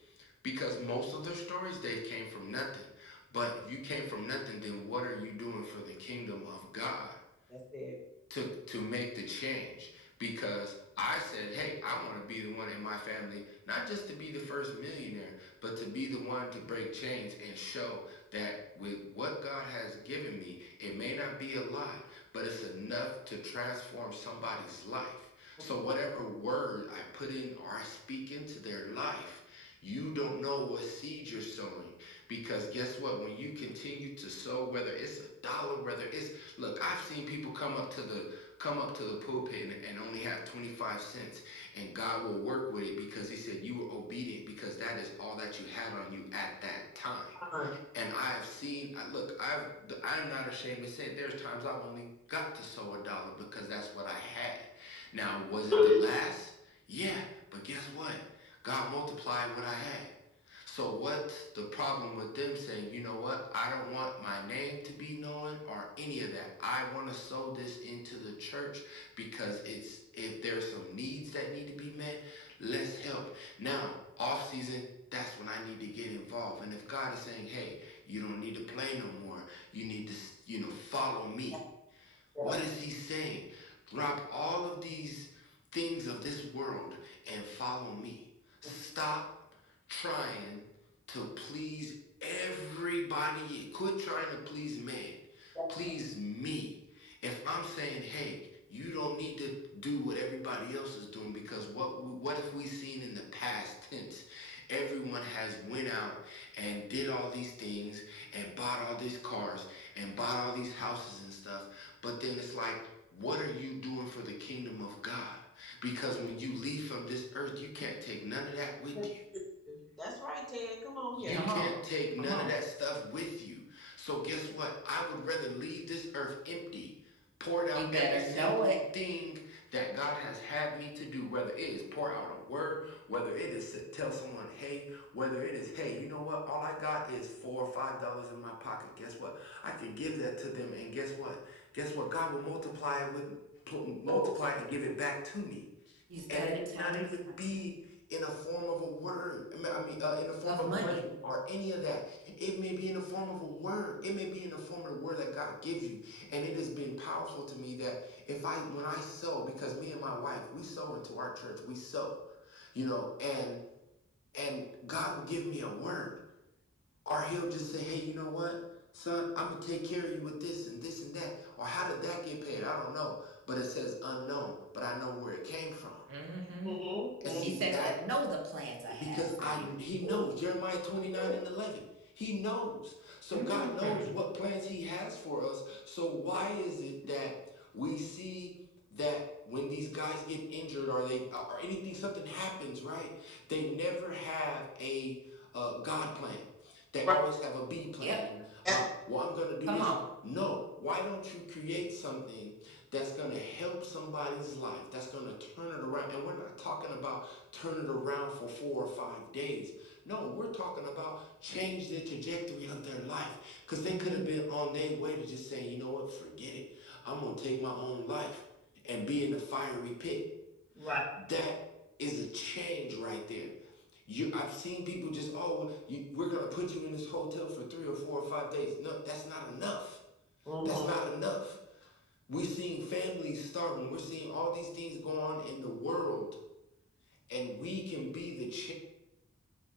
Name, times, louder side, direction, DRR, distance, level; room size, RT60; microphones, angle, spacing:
voice 1, 0.2-7.2 8.3-47.7 47.9-60.1 60.5-74.9 75.1-81.6 82.0-88.3 88.6-89.2 89.9-90.6 91.1-91.9 92.2-98.4 98.7-112.8 113.1-119.2 121.2-126.9 127.4-143.4 143.7-146.0 146.3-147.7 148.1-162.2 162.5-163.6 164.3-166.2 167.1-168.6 168.9-176.0 177.2-177.9 178.9-181.8 182.2-188.5 188.9-198.4 198.7-199.9 200.2-218.4 218.8-220.2 220.8-221.6 222.0-230.0 230.6-231.9 232.3-236.3 237.3-238.7, left 2 dB, 60° left, 1 dB, 0.4 m, -38 dB
voice 2, 7.5-7.9 47.5-47.7 55.7-56.0 82.3-82.5 88.6-88.7 95.5-95.6 118.9-119.0 119.7-121.4 176.6-177.4 197.1-197.2 198.6-198.8 220.7-221.0 230.5-230.9, left 3 dB, ahead, -4 dB, 0.5 m, -33 dB
voice 3, 121.3-121.7 122.2-122.5 127.7-128.8 144.1-144.3 146.1-147.1 150.5-151.0 176.1-176.8 177.4-179.3 179.5-179.7 180.0-180.3 181.1-181.3 183.3-184.0 198.0-198.2 199.7-200.0 213.8-214.2, right 2 dB, 80° right, 1 dB, 0.5 m, -35 dB
2.4 x 2.1 x 2.6 m, 0.88 s
head